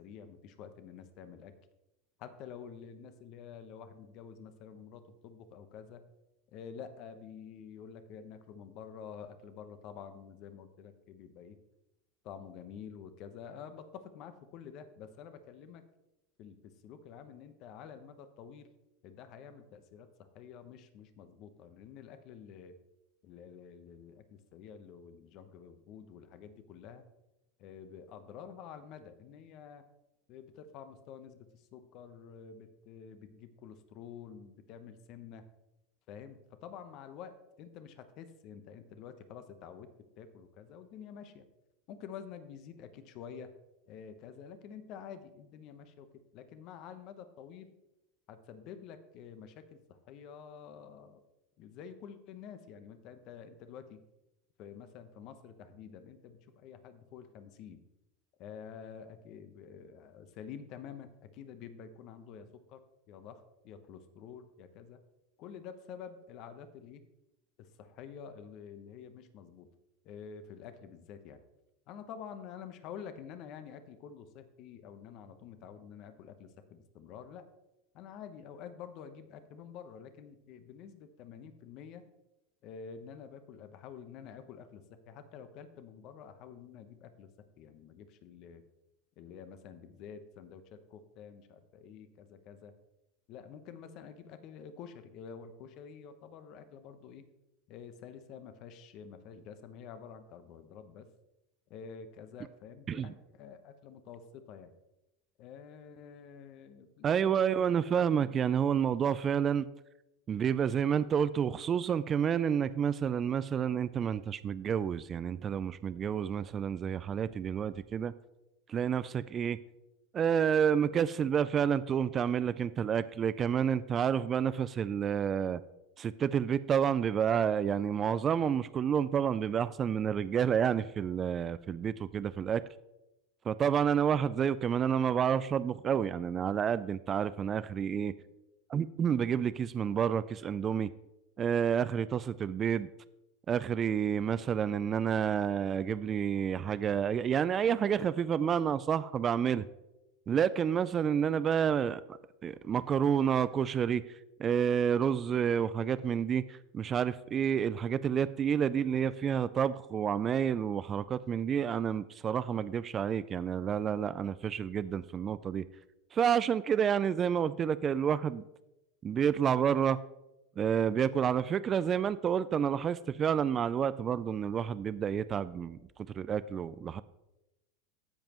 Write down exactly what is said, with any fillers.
سريع، مفيش وقت ان الناس تعمل اكل. حتى لو الناس اللي هي لو واحد متجوز مثلا ومراته بتطبخ او كذا، آه لا بيقول لك ناكله من بره. اكل بره طبعا زي ما قلت لك بيبقى ايه طعمه جميل وكذا. آه بتفق معاك في كل ده، بس انا بكلمك في في السلوك العام ان انت على المدى الطويل ده هيعمل تاثيرات صحيه مش مش مظبوطه. لان الاكل اللي الاكل السريع والجانك فود والحاجات دي كلها اضرارها على المدى ان هي بترفع مستوى نسبه السكر، بت بتجيب كوليسترول، بتعمل سمنه، فاهم؟ فطبعا مع الوقت انت مش هتحس، انت انت دلوقتي خلاص اتعودت بتاكل وكذا والدنيا ماشيه. ممكن وزنك بيزيد اكيد شويه آه كذا، لكن انت عادي الدنيا ماشيه وكده. لكن مع المدى الطويل هتسبب لك مشاكل صحيه زي كل الناس. يعني انت انت انت دلوقتي في مثلا في مصر تحديدا انت بتشوف اي حد فوق ال خمسين آه سليم تماما، اكيد بيبقى يكون عنده يا سكر يا ضغط يا كوليسترول يا كذا. كل ده بسبب العادات الايه الصحيه اللي هي مش مظبوطه آه في الاكل بالذات. يعني انا طبعا انا مش هقول لك ان انا يعني اكلي كله صحي او ان انا على طول متعود ان انا اكل اكل صحي باستمرار، لا انا عادي اوقات برضو اجيب اكل من بره، لكن بنسبه ثمانين في المية ان انا باكل بحاول ان انا اكل اكل صحي. حتى لو كلت من بره احاول ان انا اجيب اكل صحي، يعني ما اجيبش اللي هي مثلا بيتزات، سندوتشات كفته، مش عارفه ايه كذا كذا. لا ممكن مثلا اجيب اكل كشري، والكشري يعتبر اكله برضو ايه سلسه، ما فيهاش ما فيهاش دسم، هي عباره عن كربوهيدرات بس آه كذا، فاهم؟ آه اكله متوسطه يعني. آه ايوه ايوه انا فاهمك. يعني هو الموضوع فعلا بيبقى زي ما انت قلت، وخصوصا كمان انك مثلا مثلا انت ما انتش متجوز. يعني انت لو مش متجوز مثلا زي حالاتي دلوقتي كده، تلاقي نفسك ايه آه مكسل بقى فعلا تقوم تعمل لك انت الاكل. كمان انت عارف بقى نفس ستات البيت طبعا بيبقى يعني معظمهم مش كلهم طبعا بيبقى احسن من الرجاله يعني في في البيت وكده في الاكل. فطبعا انا واحد زيه كمان، انا ما بعرفش اطبخ قوي. يعني انا على قد انت عارف انا اخري ايه بجيب لي كيس من بره، كيس اندومي، آه اخري طاسه البيض، اخري مثلا ان انا اجيب لي حاجه، يعني اي حاجه خفيفه بمعنى صح بعملها. لكن مثلا ان انا بقى مكرونه، كشري، آه رز وحاجات من دي، مش عارف ايه الحاجات اللي هي التقيله دي اللي هي فيها طبخ وعمايل وحركات من دي، انا بصراحه ما اكدبش عليك يعني لا لا لا انا فاشل جدا في النقطه دي. فعشان كده يعني زي ما قلت لك الواحد بيطلع بره آه بياكل. على فكره زي ما انت قلت انا لاحظت فعلا مع الوقت برضو ان الواحد بيبدا يتعب من كتر الاكل ولحد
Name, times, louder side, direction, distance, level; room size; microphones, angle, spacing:
voice 1, 0.0-1.5 2.2-6.1 6.5-11.6 12.2-15.8 16.4-18.7 19.0-22.7 23.2-27.0 27.6-29.8 30.3-35.4 36.1-39.9 40.2-41.4 41.9-43.5 43.9-46.1 46.3-47.7 48.3-51.2 51.6-54.0 54.6-57.8 58.4-62.8 63.1-65.0 65.4-67.0 67.6-69.7 70.0-71.4 71.9-77.4 77.9-82.0 82.6-87.3 87.6-88.6 89.2-92.7 93.3-97.3 97.7-101.1 101.7-104.7 105.4-107.8, left 7 dB, 55° left, 1.0 m, -49 dB
voice 2, 107.0-109.7 110.3-118.1 118.7-119.6 120.1-125.6 126.0-132.6 133.5-138.1 138.7-140.9 141.4-142.9 143.5-149.6 150.3-154.0 154.4-165.6 166.1-168.4 169.0-170.0 170.6-175.8 176.1-177.0, right 8 dB, 30° right, 0.3 m, -29 dB
15.0 x 5.2 x 3.0 m
hypercardioid pair, 105°, 0 cm